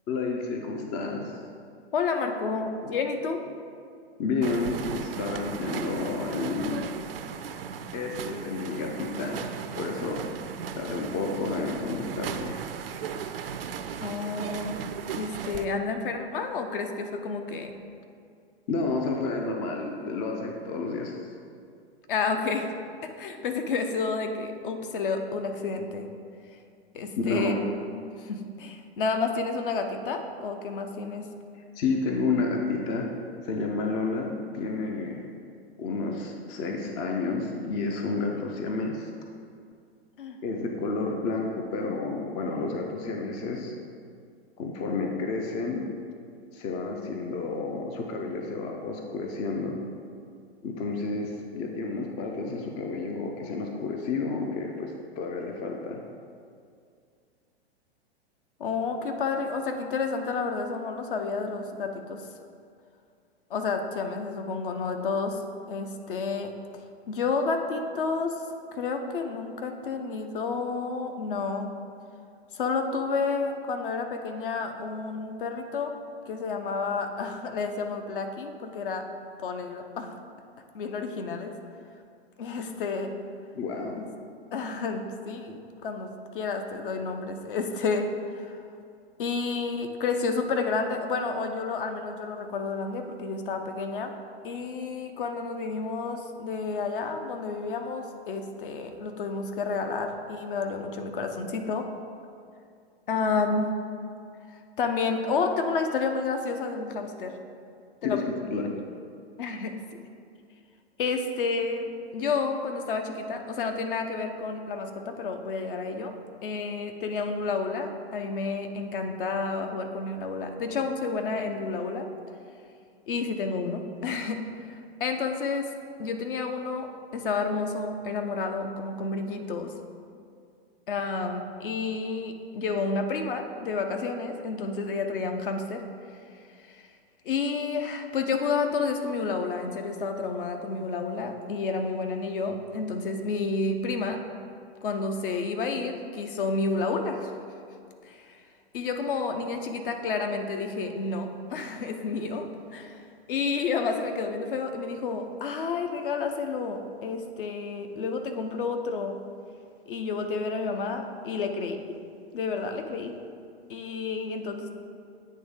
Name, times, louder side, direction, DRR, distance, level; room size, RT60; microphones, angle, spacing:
voice 1, 0.1-1.4 4.2-6.9 7.9-9.4 9.7-10.3 10.7-12.6 18.7-21.1 27.2-27.7 31.7-33.1 33.4-35.2 35.8-39.1 40.4-43.7 44.6-45.9 46.5-49.8 50.6-56.0 83.5-84.0 108.0-108.2 108.5-108.7, left 3 dB, 20° left, 2 dB, 0.3 m, -30 dB
voice 2, 1.9-3.4 14.0-14.8 15.1-17.8 22.1-22.7 23.0-26.1 26.9-27.6 28.2-31.3 40.2-40.4 58.6-62.3 63.5-66.5 67.1-68.4 68.7-71.7 72.5-75.9 76.3-79.0 79.4-80.1 80.7-81.5 82.4-83.1 84.5-88.6 89.2-94.1 94.4-101.9 103.1-103.7 104.5-107.4 108.0-108.3 109.4-109.8 111.0-116.2 116.4-122.1 123.1-124.4 124.6-125.7 126.0-129.7 130.9-135.8 136.7-136.9 137.2-144.2 144.8-147.4 148.0-148.4 148.7-153.0 153.3-159.2 159.9-161.8 162.3-163.2 163.7-164.7, left 4 dB, 55° left, 6 dB, 0.7 m, -30 dB
sound 1, 4.4-15.7, right 7 dB, 65° right, 0.5 m, -36 dB
8.7 x 3.2 x 4.9 m, 2.3 s
figure-of-eight pair, 100°, 32 cm